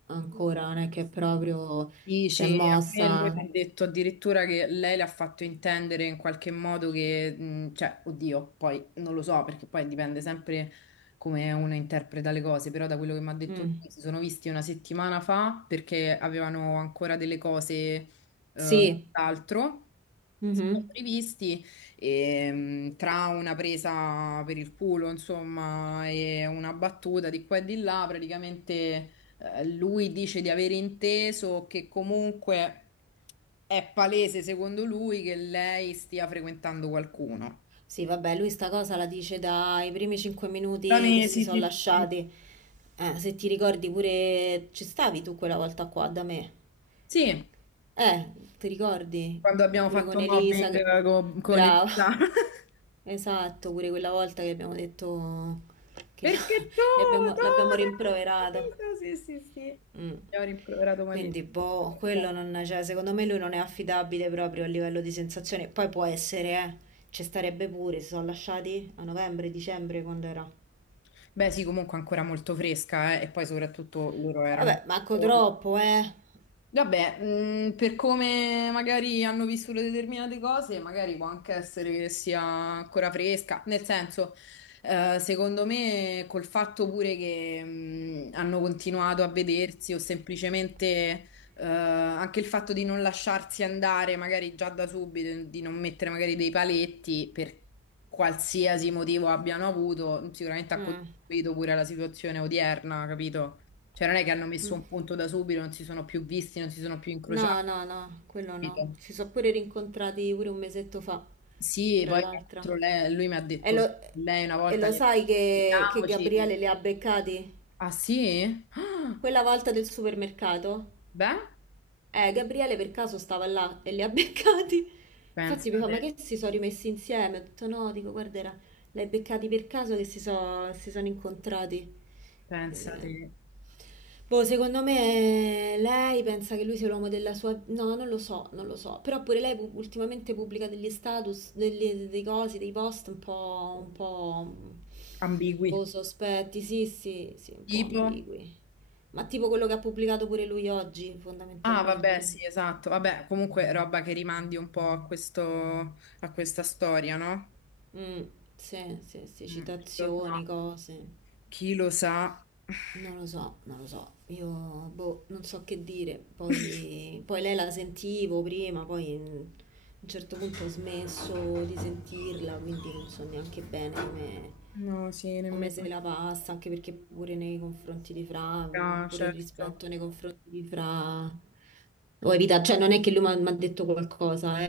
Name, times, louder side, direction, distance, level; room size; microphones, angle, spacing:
voice 1, 0.1-1.9 2.4-3.5 13.5-13.9 18.6-19.1 20.4-20.9 37.9-42.4 43.0-46.5 48.0-50.8 51.5-52.0 53.1-55.7 56.2-56.7 57.0-58.7 59.9-60.3 61.1-66.8 67.1-70.5 74.5-76.2 100.7-101.2 104.6-104.8 107.3-111.3 112.0-112.6 113.6-114.1 114.7-117.6 119.2-120.9 122.1-124.9 125.5-128.6 128.9-132.0 132.7-133.2 134.3-145.2 145.6-148.5 149.1-152.4 157.9-158.3 158.6-161.2 162.9-169.6 170.0-174.5 175.5-181.4 182.2-184.6, right 3 dB, 40° right, 0.5 m, -30 dB
voice 2, 2.1-10.8 11.2-13.7 14.0-18.1 18.6-18.9 19.1-19.8 21.0-29.1 29.4-32.8 33.7-37.6 40.9-41.7 41.9-42.1 47.1-47.5 49.4-51.7 52.0-52.6 56.2-58.2 58.5-59.8 60.3-61.3 62.1-62.2 71.4-74.8 75.1-75.4 76.7-91.3 91.6-97.6 98.1-100.9 101.3-103.6 104.0-107.6 108.6-109.0 111.6-112.3 112.6-113.8 114.2-115.0 115.7-116.5 117.8-119.2 121.1-121.5 125.4-126.0 132.5-133.3 145.2-145.8 147.7-148.2 149.1-149.3 151.6-157.5 159.5-159.7 160.0-160.4 161.5-162.4 162.7-163.1 166.5-166.8 174.7-175.9 178.7-179.3 179.6-179.8, left 6 dB, 60° left, 0.3 m, -29 dB
Sliding door, 170.3-175.0, equal, 20° left, 1.7 m, -42 dB
7.4 x 2.6 x 2.6 m
head